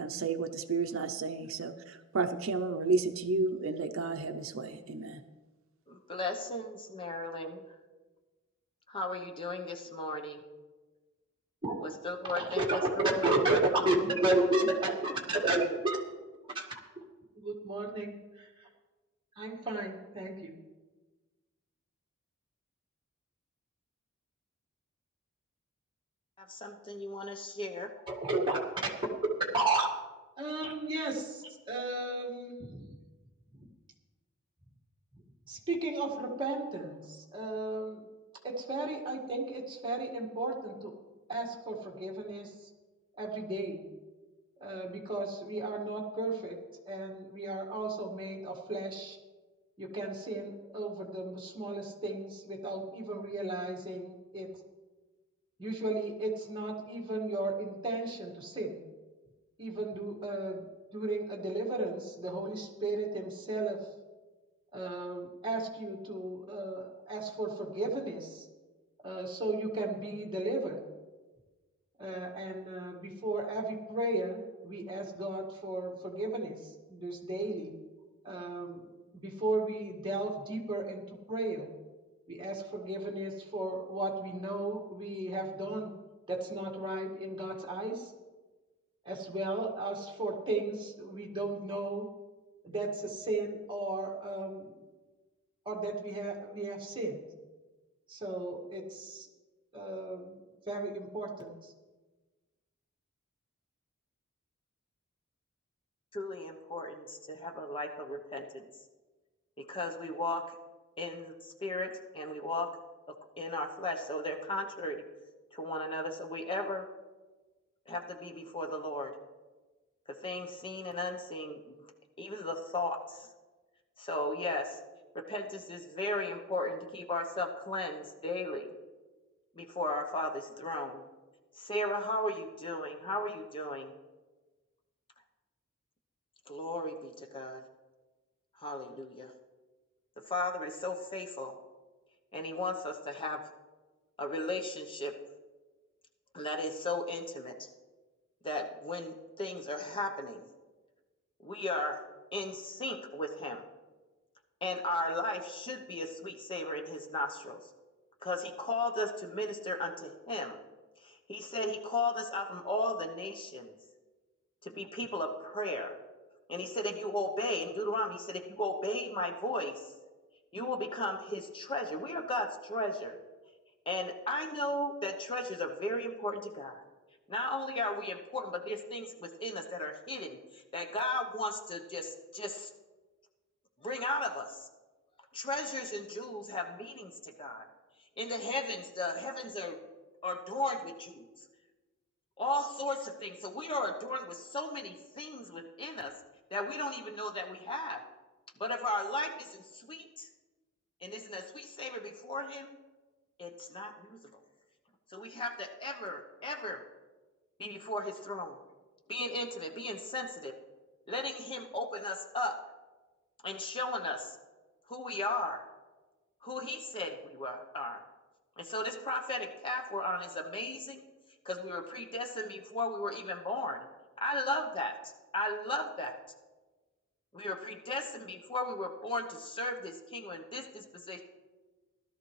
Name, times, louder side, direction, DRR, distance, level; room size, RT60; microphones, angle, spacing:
voice 1, 0.0-5.2, right 4 dB, 75° right, 9 dB, 0.6 m, -32 dB
voice 2, 5.9-7.7 8.9-10.4 11.8-13.3 13.7-13.8 14.3-14.5 15.6-15.8 26.5-27.9 106.1-108.7 109.6-110.4 111.0-112.7 113.4-115.0 115.5-116.8 117.9-119.1 120.2-121.7 122.2-123.3 124.0-124.8 125.3-128.7 129.6-131.0 131.6-133.9 136.5-137.6 138.6-139.3 140.3-141.5 142.3-143.4 144.2-145.1 146.3-147.7 148.4-150.4 151.4-152.0 152.3-153.6 154.6-157.6 158.2-160.6 161.0-163.7 164.6-165.9 166.5-169.8 170.5-173.2 173.9-176.8 177.3-182.7 183.8-184.7 185.3-187.6 188.2-189.8 190.2-191.3 192.4-196.1 196.5-198.0 198.6-200.3 201.0-202.7 203.4-204.1 205.1-206.8 207.6-208.6 209.1-210.5 211.1-212.5 213.4-214.3 214.9-215.6 216.4-218.0 218.6-221.0 221.4-223.9 224.2-226.1 227.3-231.2, left 1 dB, 25° left, 4 dB, 0.9 m, -36 dB
voice 3, 12.3-16.0 16.5-16.6 17.4-18.5 19.4-20.5 28.1-28.9 29.5-29.9 30.4-32.8 35.5-38.0 38.4-40.9 41.3-42.5 43.2-43.8 44.6-46.6 46.9-49.2 49.8-54.5 55.6-58.8 59.6-60.6 60.9-63.8 64.7-68.5 69.0-70.8 72.0-76.6 76.9-77.7 78.2-78.8 79.1-81.0 81.3-81.7 82.3-85.9 86.3-88.1 89.1-92.1 92.6-94.7 95.7-97.3 98.1-99.3 99.7-100.4 100.7-101.6, right 2 dB, 25° right, 0 dB, 1.9 m, -34 dB
17.0 x 12.5 x 3.2 m, 1.2 s
head